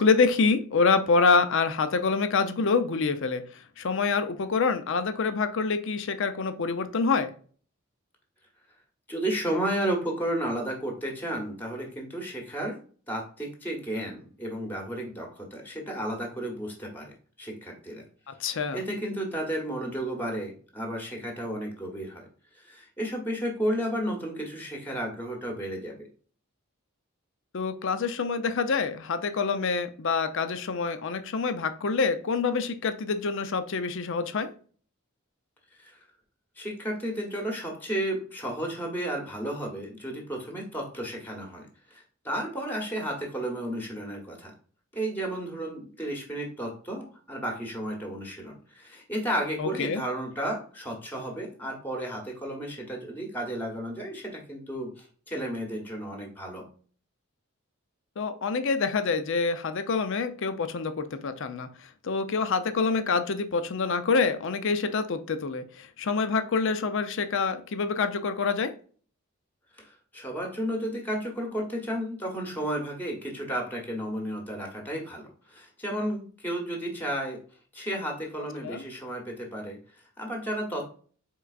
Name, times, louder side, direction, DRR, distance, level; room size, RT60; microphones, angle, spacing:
voice 1, 0.0-3.4 3.8-7.3 18.3-18.8 27.5-34.5 49.6-50.0 58.2-61.7 62.0-68.7 78.6-78.8, left 4 dB, 60° left, 10 dB, 0.5 m, -26 dB
voice 2, 9.1-12.8 13.1-18.0 18.7-22.3 22.5-26.0 35.8-36.0 36.6-44.5 44.9-56.6 69.7-77.4 77.7-80.8, right 1 dB, 10° left, 1 dB, 1.0 m, -33 dB
4.5 x 3.7 x 2.4 m, 0.43 s
head